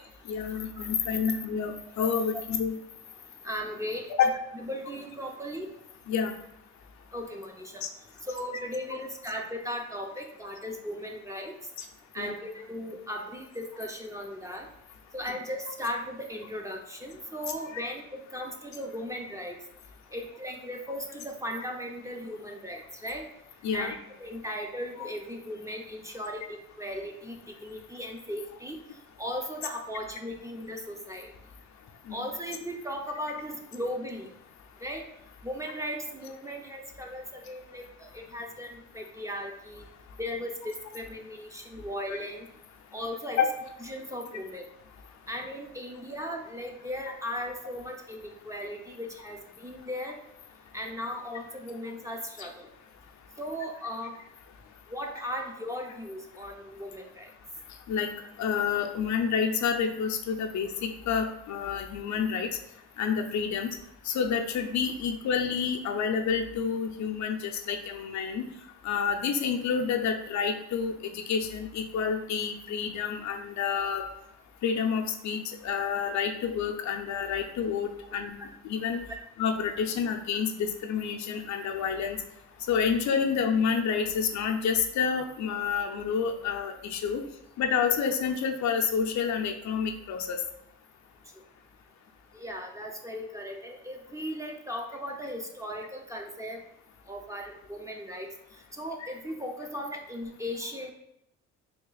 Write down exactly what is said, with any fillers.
Yeah, I'm fine. How how about you? I'm great. Able to you properly? Yeah, Okay, Monisha. So today we'll start with our topic that is women rights yeah, and we'll do a brief discussion on that. So I'll just start with the introduction. So when it comes to the women rights, it like refers to the fundamental human rights, right? And yeah, is entitled to every woman ensuring equality, dignity and safety, also the opportunity in the society. Also, if we talk about this globally, right? Women rights movement has struggles against like uh, it has done patriarchy. There was discrimination, violence, also exclusions of women. And in India, like there are so much inequality which has been there, and now also women are struggling. So, uh, what are your views on women rights? like uh, human rights are refers to the basic uh, uh, human rights and the freedoms. So that should be equally available to human just like a man. Uh, these include the right to education, equality, freedom, and uh, freedom of speech, uh, right to work, and uh, right to vote, and even uh, protection against discrimination and uh, violence. So, ensuring the human rights is not just a uh, moral uh, issue, but also essential for a social and economic process. True. Yeah, that's very correct. And if we like talk about the historical concept of our women rights, so if we focus on the in- ancient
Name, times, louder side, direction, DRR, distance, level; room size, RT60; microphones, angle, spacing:
voice 1, 0.3-2.8 4.2-4.3 6.1-6.4 12.2-12.3 17.7-17.8 23.6-23.9 32.1-32.3 42.1-42.2 43.4-43.5 57.9-58.1 58.4-62.5 63.0-63.7 64.0-68.4 68.8-74.0 74.6-78.4 78.6-79.0 79.4-82.2 82.7-87.2 87.6-90.4 99.0-99.1, left 6 dB, 65° left, 4 dB, 0.6 m, -29 dB
voice 2, 3.4-5.7 7.1-7.8 8.3-11.6 12.1-14.7 15.1-18.0 18.3-19.6 20.1-23.3 23.7-28.8 29.2-31.3 32.1-34.3 34.8-35.0 35.4-39.8 40.2-42.5 42.9-43.4 43.8-44.6 45.3-50.2 50.7-52.7 53.4-54.2 54.9-57.3 78.4-78.5 92.3-96.6 97.1-98.3 98.8-100.9, equal, 10° right, 1 dB, 0.6 m, -37 dB
3.5 x 2.3 x 3.9 m, 0.83 s
cardioid pair, 90°, 30 cm